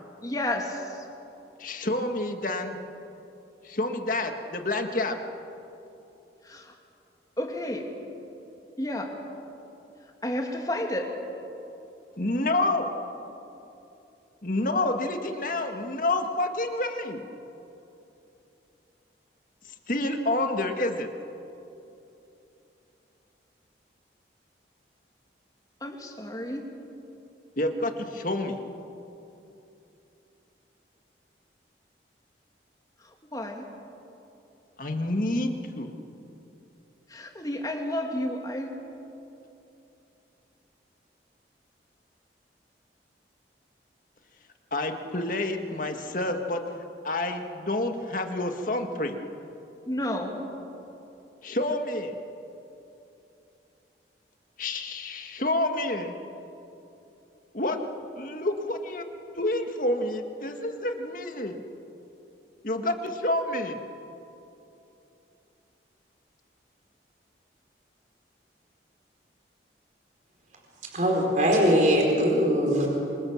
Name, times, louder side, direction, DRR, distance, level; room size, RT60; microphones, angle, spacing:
voice 1, 0.2-1.1 6.4-6.8 7.4-7.9 8.8-9.2 10.2-11.2 25.8-26.6 33.0-33.7 37.1-38.7 49.9-50.4, left 1 dB, 20° left, 2 dB, 2.7 m, -31 dB
voice 2, 1.6-2.8 3.6-5.2 12.2-12.9 14.4-17.2 19.9-21.1 27.6-28.6 34.8-36.0 44.7-46.6 47.0-49.2 51.4-52.2 54.6-56.1 57.5-57.8 58.1-59.1 59.3-61.6 62.6-63.8, left 2 dB, 50° left, 5 dB, 1.9 m, -28 dB
voice 3, 70.9-72.9, equal, 45° right, -1 dB, 4.7 m, -21 dB
26.5 x 26.0 x 7.4 m, 2.9 s
head